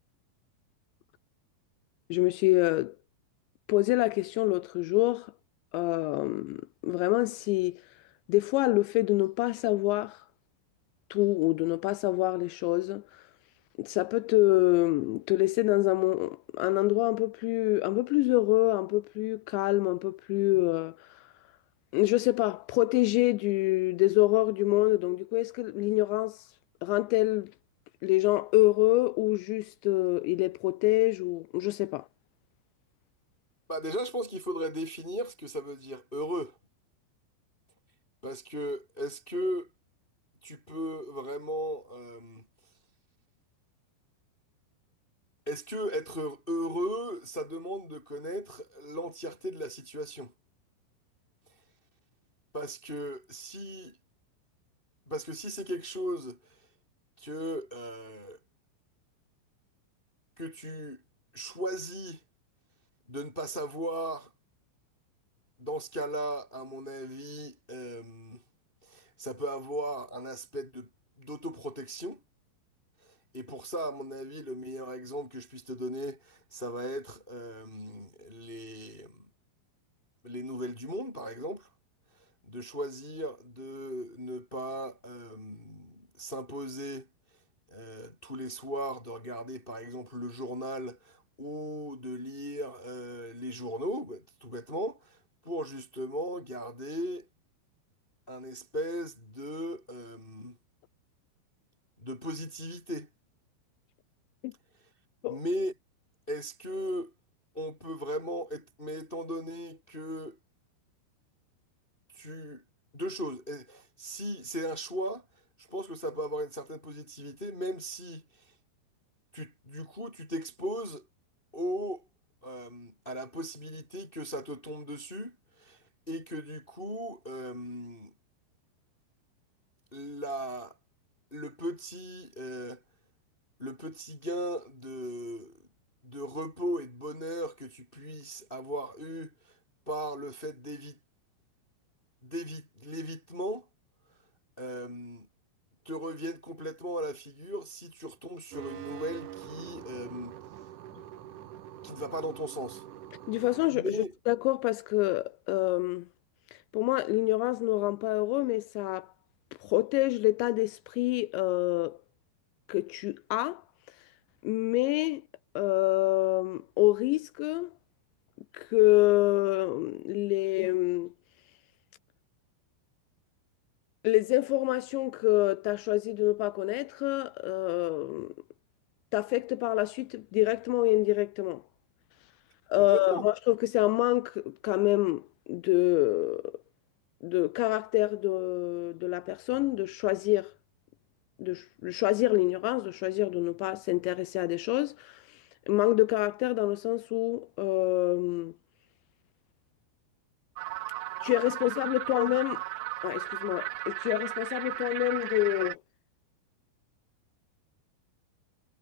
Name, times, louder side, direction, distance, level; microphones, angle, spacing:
voice 1, 2.1-3.0 3.7-5.3 5.7-7.9 8.3-10.3 11.1-13.3 13.8-21.3 21.9-26.5 26.8-27.5 28.0-32.1 104.4-104.5 105.2-105.4 153.3-156.1 156.5-159.1 159.6-162.0 162.7-163.6 164.4-165.2 165.6-167.7 168.5-171.1 174.0-178.3 179.1-181.6 182.7-186.6 187.2-190.5 191.4-198.5 201.2-202.6 203.0-205.8, left 20 dB, 85° left, 2.8 m, -26 dB
voice 2, 33.7-36.6 38.2-39.7 40.4-42.5 45.5-50.3 52.5-54.0 55.1-56.6 57.2-58.4 60.4-61.0 61.3-62.2 63.1-64.3 65.6-68.4 68.8-70.9 71.2-72.2 73.3-79.2 80.2-81.7 82.4-87.1 87.7-95.2 95.4-97.3 98.3-100.6 102.0-103.1 105.3-105.7 106.3-107.1 107.5-110.4 112.1-112.6 112.9-115.2 115.6-118.4 119.3-121.1 121.5-122.1 122.4-125.8 126.1-128.1 129.9-130.7 131.3-132.8 133.6-135.6 136.0-139.5 139.9-141.0 142.2-143.7 144.6-145.3 145.8-150.3 151.8-152.8 153.7-154.1 182.8-183.3, equal, 10° left, 3.2 m, -37 dB
sound 1, 148.5-153.7, right 12 dB, 65° right, 2.0 m, -45 dB
sound 2, 200.6-205.8, right 20 dB, 85° right, 3.3 m, -36 dB
omnidirectional pair, 5.5 m